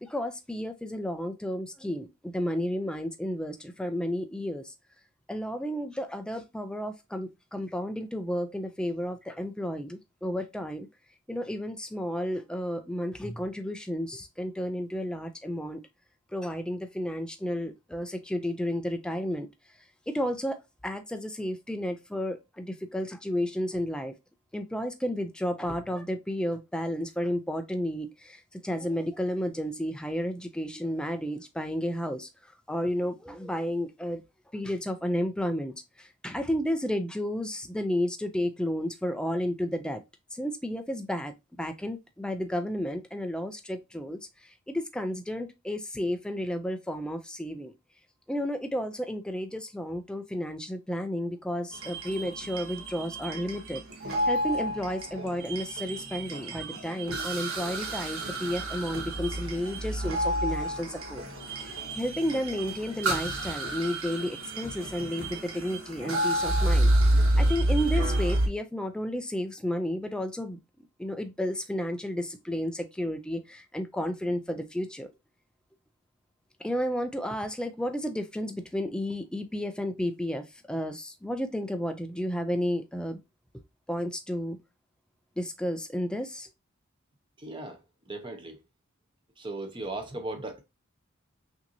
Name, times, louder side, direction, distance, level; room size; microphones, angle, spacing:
voice 1, 0.0-4.7 5.3-10.9 11.3-15.8 16.3-19.5 20.1-24.1 24.5-32.3 32.7-34.2 34.5-35.7 36.0-40.0 40.3-44.2 44.7-47.7 48.3-53.8 54.3-61.2 61.6-66.9 67.4-70.6 71.0-75.1 76.6-83.2 83.9-84.6 85.4-86.5, equal, 5° left, 0.3 m, -32 dB
sound 1, 51.7-68.5, right 1 dB, 75° right, 1.4 m, -29 dB
voice 2, 87.4-87.8 88.1-88.6 89.4-90.6, right 2 dB, 25° right, 0.8 m, -37 dB
5.8 x 2.7 x 2.6 m
head